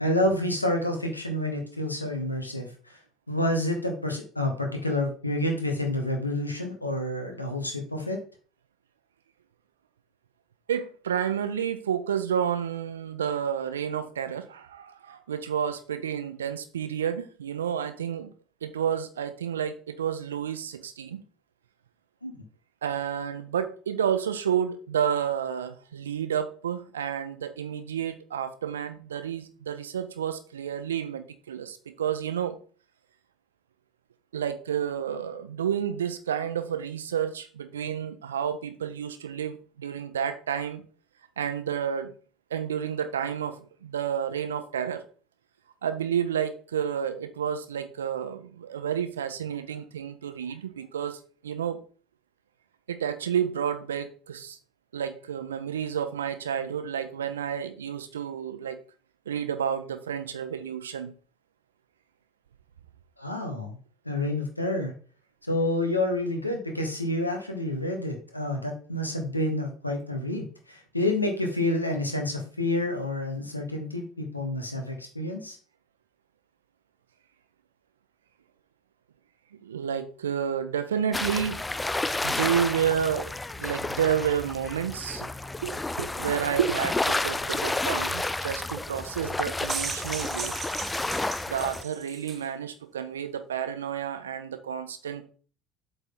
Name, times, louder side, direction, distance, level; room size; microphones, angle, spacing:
voice 1, 0.0-3.0 3.3-8.2 22.2-22.3 63.2-63.8 64.0-64.9 65.5-75.6, left 1 dB, 85° left, 1.1 m, -29 dB
voice 2, 10.7-18.3 18.6-21.2 22.8-32.6 34.3-40.8 41.4-42.1 42.5-45.0 45.8-51.8 52.9-54.6 54.9-58.8 59.3-61.1 79.6-81.6 82.2-83.3 83.6-85.3 85.6-90.5 91.5-95.2, right 8 dB, 75° right, 0.5 m, -30 dB
sound 1, 81.1-91.8, left 2 dB, 10° left, 0.3 m, -31 dB
sound 2, 89.4-92.5, right 5 dB, 30° right, 1.3 m, -37 dB
8.0 x 4.0 x 3.8 m
figure-of-eight pair, 60°, 0 cm